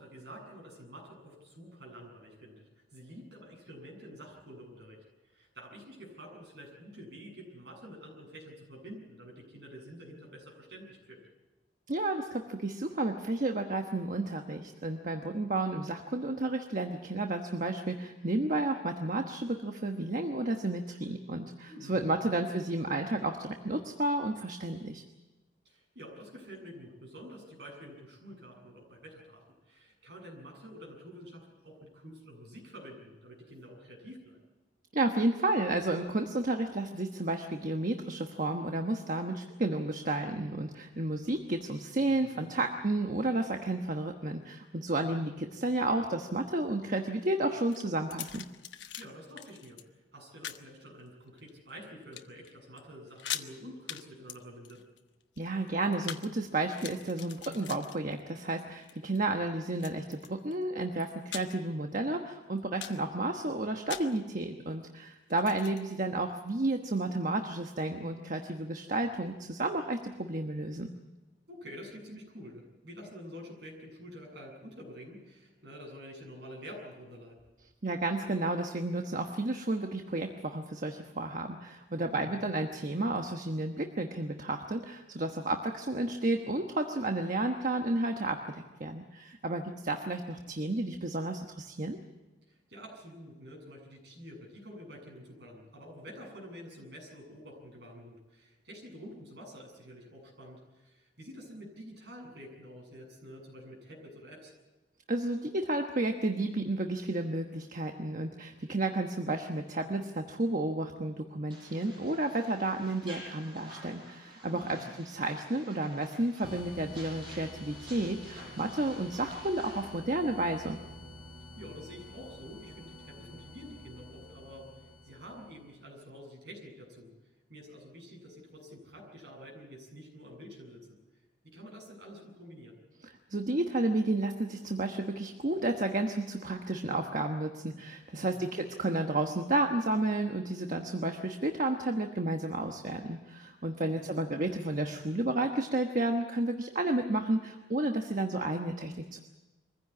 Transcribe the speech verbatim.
Sie sagt immer, dass sie Mathe oft super langweilig findet. Sie liebt aber Experimente im Sachkundeunterricht. Da habe ich mich gefragt, ob es vielleicht gute Wege gibt, Mathe mit anderen Fächern zu verbinden, damit die Kinder den Sinn dahinter besser verständlich finden. Ja, das klappt wirklich super mit fächerübergreifendem Unterricht. Und beim Brückenbauen im Sachkundeunterricht lernen die Kinder dann zum Beispiel nebenbei auch mathematische Begriffe wie Längen oder Symmetrie. Und so wird Mathe dann für sie im Alltag auch direkt nutzbar und verständlich. Ja, das gefällt mir gut. Besonders die Beispiele mit dem Schulgarten und auch bei Wettertagen. Kann man denn Mathe oder Naturwissenschaft auch mit Kunst oder Musik verbinden, damit die Kinder auch kreativ bleiben? Ja, auf jeden Fall. Also im Kunstunterricht lassen sich zum Beispiel geometrische Formen oder Muster mit Spiegelung gestalten. Und in Musik geht es ums Zählen von Takten oder das Erkennen von Rhythmen. Und so erleben die Kids dann ja auch, dass Mathe und Kreativität auch schon zusammenpassen. Ja, das dachte ich mir. Hast du denn auch vielleicht schon ein konkretes Beispiel für ein Projekt, das Mathe, Sachkunde und Kunst miteinander verbindet? Ja, gerne. So ein gutes Beispiel ist ja so ein Brückenbauprojekt. Das heißt, die Kinder analysieren dann echte Brücken, entwerfen kreative Modelle und berechnen auch Maße oder Stabilität. Und dabei erleben sie dann auch, wie jetzt so mathematisches Denken und kreative Gestaltung zusammen auch echte Probleme lösen. Okay, das klingt ziemlich cool. Wie lassen denn solche Projekte im Schultag unterbringen? Na, da soll ja nicht der normale Lehrplan drunter leiden. Ja, ganz genau. Deswegen nutzen auch viele Schulen wirklich Projektwochen für solche Vorhaben. Und dabei wird dann ein Thema aus verschiedenen Blickwinkeln betrachtet, sodass auch Abwechslung entsteht und trotzdem alle Lernplaninhalte abgedeckt werden. Aber gibt es da vielleicht noch Themen, die dich besonders interessieren? Ja, absolut. Ne? Zum Beispiel die Tiere, die kommen mir bei Kindern super an. Aber auch Wetterphänomene zum Messen und Beobachten waren gut. Technik rund ums Wasser ist sicherlich auch spannend. Wie sieht das denn mit digitalen Projekten aus jetzt, ne? Zum Beispiel mit Tablets oder Apps? Also digitale Projekte, die bieten wirklich viele Möglichkeiten. Und die Kinder können zum Beispiel mit Tablets Naturbeobachtungen dokumentieren oder Wetterdaten in Diagrammen darstellen. Aber auch Apps zum Zeichnen oder Messen verbinden ja deren Kreativität, Mathe und Sachkunde auch auf moderne Weise. Ja, das sehe ich auch so. Ich finde, die Tablets motivieren die Kinder oft, aber sie haben eben nicht alle zu Hause die Technik dazu. Mir ist also wichtig, dass sie trotzdem praktisch arbeiten und jetzt nicht nur am Bildschirm sitzen. Wie kann man das denn alles gut kombinieren? So digitale Medien lassen sich zum Beispiel wirklich gut als Ergänzung zu praktischen Aufgaben nutzen. Das heißt, die Kids können dann draußen Daten sammeln und diese dann zum Beispiel später am Tablet gemeinsam auswerten. Und wenn jetzt aber Geräte von der Schule bereitgestellt werden, können wirklich alle mitmachen, ohne dass sie dann so eigene Technik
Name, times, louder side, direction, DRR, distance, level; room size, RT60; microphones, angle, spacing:
voice 1, 0.0-11.2 21.7-22.4 25.6-34.4 42.1-42.6 49.0-54.8 71.5-77.4 82.0-82.4 92.5-104.5 114.5-114.9 121.6-127.1 127.5-131.0 131.4-132.8 138.2-138.6 143.8-144.1, equal, 65° right, 0 dB, 7.7 m, -48 dB
voice 2, 11.9-25.0 34.9-48.4 55.4-70.9 77.8-92.0 105.1-114.8 115.1-120.8 133.3-149.2, right 2 dB, 45° right, 4 dB, 1.2 m, -32 dB
sound 1, 47.7-49.1 49.4-49.8 50.4-50.7 51.3-51.8 52.1-52.5 52.8-52.9 53.1-53.5 53.9-54.0 54.3-56.3 56.6-58.4 58.8-59.2 59.8-60.6 61.0-61.7 62.1-62.2 62.6-63.1 63.9-64.2 65.3-65.8, left 10 dB, 80° left, 1.1 m, -42 dB
sound 2, 111.5-120.0, right 1 dB, 25° right, 7.6 m, -50 dB
sound 3, 116.4-125.8, left 1 dB, 5° right, 4.0 m, -50 dB
23.5 x 15.5 x 8.6 m, 1.1 s
head